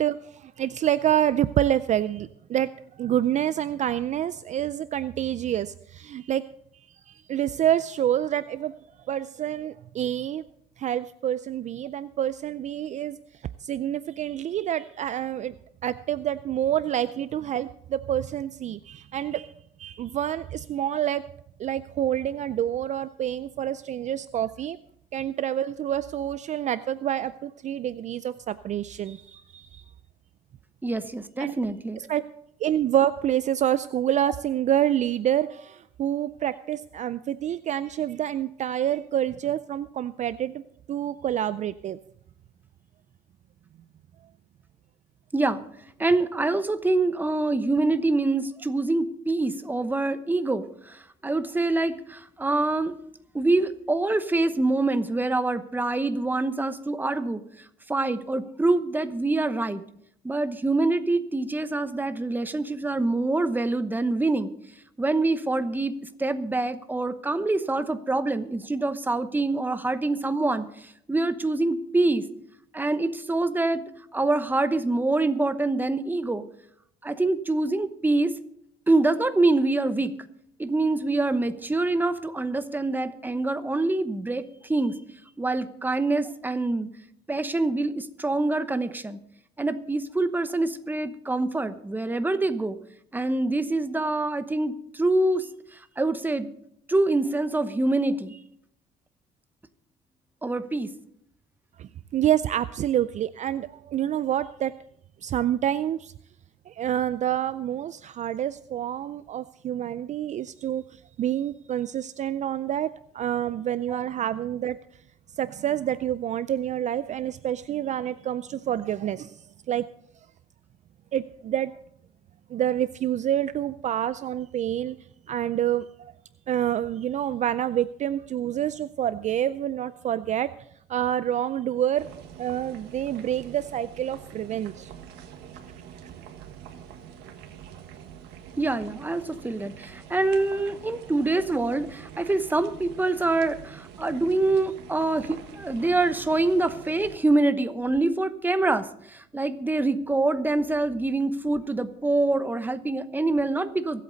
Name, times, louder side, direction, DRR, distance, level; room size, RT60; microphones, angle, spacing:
voice 1, 0.0-2.7 3.0-6.4 6.7-8.7 9.1-10.4 10.8-13.2 13.6-15.5 15.8-19.5 19.8-21.2 21.6-24.8 25.1-29.8 31.4-31.6 32.0-32.2 32.6-40.6 40.9-42.0 101.8-104.7 105.2-106.1 106.7-114.8 115.3-119.4 119.7-119.9 121.1-121.7 122.5-125.0 125.3-126.1 126.5-130.5 130.9-132.1 132.4-134.9 136.0-136.1, right 11 dB, 45° right, 15 dB, 0.4 m, -27 dB
voice 2, 30.8-32.0 45.3-45.6 46.0-52.9 53.3-57.4 57.9-59.8 60.2-64.5 65.0-65.9 66.2-72.2 72.7-73.8 74.1-76.4 77.0-78.3 78.9-80.1 80.6-85.0 85.4-86.9 87.3-89.2 89.6-92.8 93.1-96.5 96.9-98.4 100.4-100.9 113.9-114.0 138.6-154.0, right 2 dB, 10° right, 11 dB, 0.9 m, -25 dB
boiling water, 132.0-147.2, right 9 dB, 85° right, 1.6 m, -45 dB
23.5 x 8.4 x 4.0 m, 0.73 s
cardioid pair, 110°, 17 cm